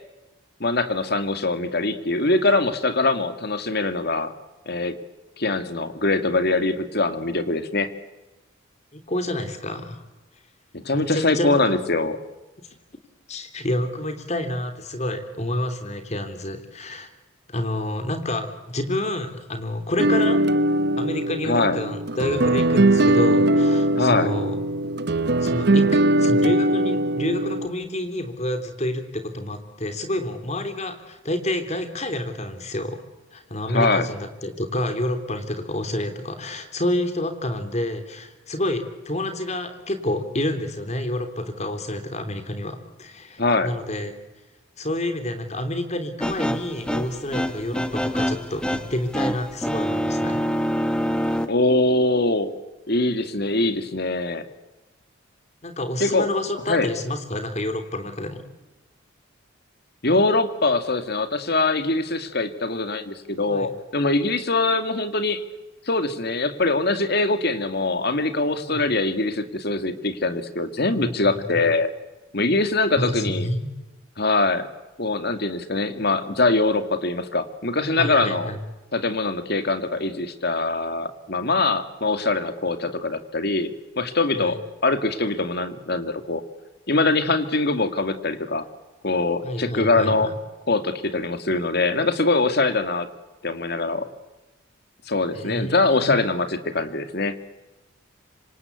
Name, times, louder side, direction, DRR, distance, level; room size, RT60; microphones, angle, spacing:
voice 1, 0.6-4.3 4.7-5.0 5.4-7.9 10.7-12.2 21.4-21.8 24.0-24.3 33.7-34.1 43.4-43.7 51.5-52.5 52.9-54.4 56.0-56.3 56.7-56.9 60.0-65.4 65.9-71.9 72.3-73.5 74.2-74.7 75.0-78.5 78.9-83.7 84.0-86.4 86.9-88.6 89.0-90.3 90.7-93.1 93.4-94.1 95.1-97.3, left 2 dB, 50° left, 10 dB, 2.2 m, -23 dB
voice 2, 8.9-10.0 11.1-11.8 13.3-17.1 17.5-20.4 21.0-24.6 25.4-33.0 33.3-44.1 44.8-50.4 55.6-58.4 63.5-63.7 68.7-68.8 70.9-71.4 73.0-73.7 78.0-78.6 84.4-84.6 89.4-90.3 95.3-96.2, left 1 dB, 35° left, 8 dB, 3.4 m, -28 dB
sound 1, 20.0-27.7, right 1 dB, 55° right, 1.0 m, -20 dB
sound 2, 46.2-51.5, equal, 5° left, 1.2 m, -26 dB
26.0 x 26.0 x 8.3 m, 1.1 s
head